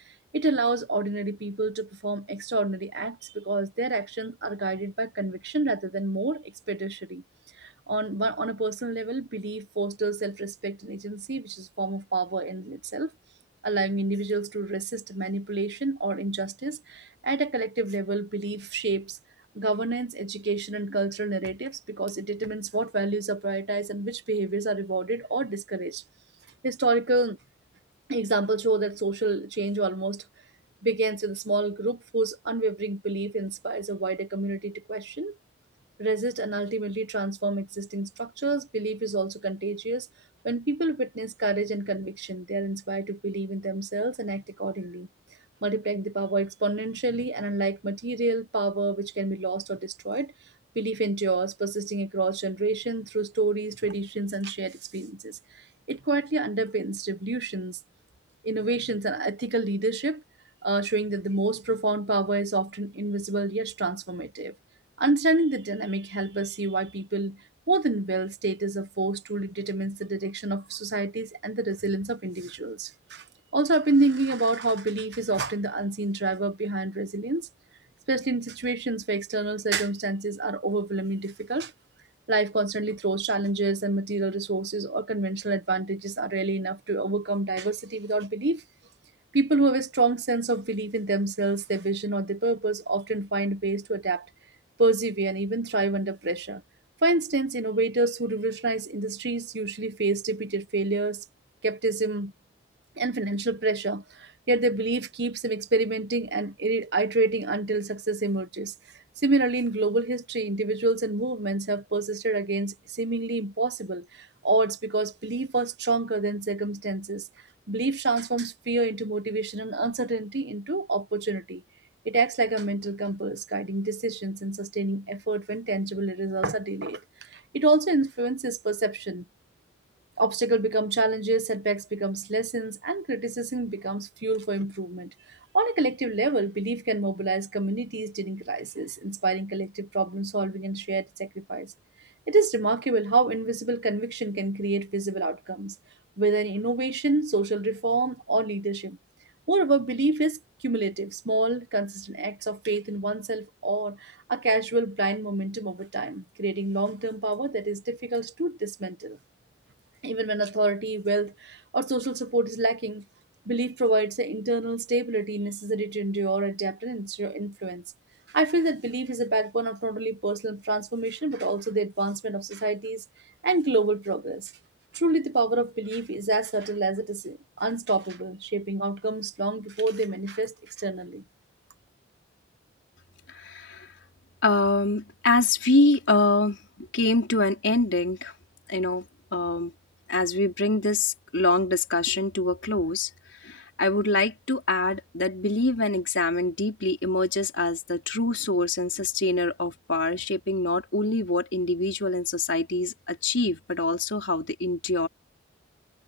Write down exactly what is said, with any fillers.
It allows ordinary people to perform extraordinary acts because their actions are guided by conviction rather than more expeditory. On, one, on a personal level, belief fosters self respect and agency, which is a form of power in itself, allowing individuals to resist manipulation or injustice. At a collective level, belief shapes governance, education, and cultural narratives because it determines what values are prioritized and which behaviors are rewarded or discouraged. Historical examples show that social change almost begins with a small group whose unwavering belief inspires a wider community to question, resist, and ultimately transform existing structures. Belief is also contagious. When people witness courage and conviction, they are inspired to believe in themselves and act accordingly, multiplying the power exponentially. And unlike material power, which can be lost or destroyed, belief endures, persisting across generations through stories, traditions, and shared experiences. It quietly underpins revolutions, innovations, and ethical leadership, uh, showing that the most profound power is often invisible yet transformative. Understanding the dynamic helps us see why people, more than wealth, status, or force, truly determines the direction of societies and the resilience of individuals. Also, I've been thinking about how belief is often the unseen driver behind resilience, especially in situations where external circumstances are overwhelmingly difficult. Life constantly throws challenges, and material resources or conventional advantages are rarely enough to overcome diversity without belief. People who have a strong sense of belief in themselves, their vision, or their purpose often find ways to adapt, persevere, and even thrive under pressure. For instance, innovators who revolutionize industries usually face repeated failures, skepticism, and financial pressure, yet their belief keeps them experimenting and iterating until success emerges. Similarly, in global history, individuals and movements have persisted against seemingly impossible odds because belief was stronger than circumstances. Belief transforms fear into motivation and uncertainty into opportunity. It acts like a mental compass, guiding decisions and sustaining effort when tangible results are delayed. It also influences perception. Obstacles become challenges, setbacks becomes lessons, and criticism becomes fuel for improvement. On a collective level, belief can mobilize communities during crisis, inspiring collective problem solving and shared sacrifice. It is remarkable how invisible conviction can create visible outcomes, whether in innovation, social reform, or leadership. Moreover, belief is cumulative, small, consistent acts of faith in oneself or a casual blind momentum over time, creating long term power that is difficult to dismantle. Even when authority, wealth, or social support is lacking, belief provides the internal stability necessary to endure, adapt, and ensure influence. I feel that belief is a backbone of not only personal transformation but also the advancement of societies and global progress. Truly, the power of belief is as subtle as it is unstoppable, shaping outcomes long before they manifest externally. Um, as we uh, came to an ending, you know, um, as we bring this long discussion to a close, I would like to add that belief, when examined deeply, emerges as the true source and sustainer of power, shaping not only what individual and societies achieve but also how they endure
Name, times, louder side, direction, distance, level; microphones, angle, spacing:
voice 1, 0.3-7.2 7.6-13.1 13.6-19.2 19.5-26.0 26.6-27.4 28.1-30.2 30.8-35.4 36.0-40.1 40.4-45.1 45.6-50.3 50.7-55.4 55.9-57.8 58.4-60.2 60.6-64.6 65.0-67.4 67.7-73.2 73.5-77.5 78.1-81.7 82.3-88.6 89.3-94.3 94.8-96.6 97.0-101.2 101.6-102.3 103.0-108.7 109.2-117.3 117.7-121.6 122.0-127.0 127.3-129.2 130.2-135.1 135.5-141.7 142.3-145.7 146.2-149.0 149.5-159.2 160.0-163.0 163.4-167.8 168.3-173.0 173.4-174.5 174.9-181.2, right 3 dB, 65° right, 1.4 m, -27 dB
voice 2, 183.3-183.9 184.4-188.3 188.7-189.1 189.3-189.7 190.1-193.1 193.4-205.1, left 2 dB, 85° left, 3.8 m, -25 dB
head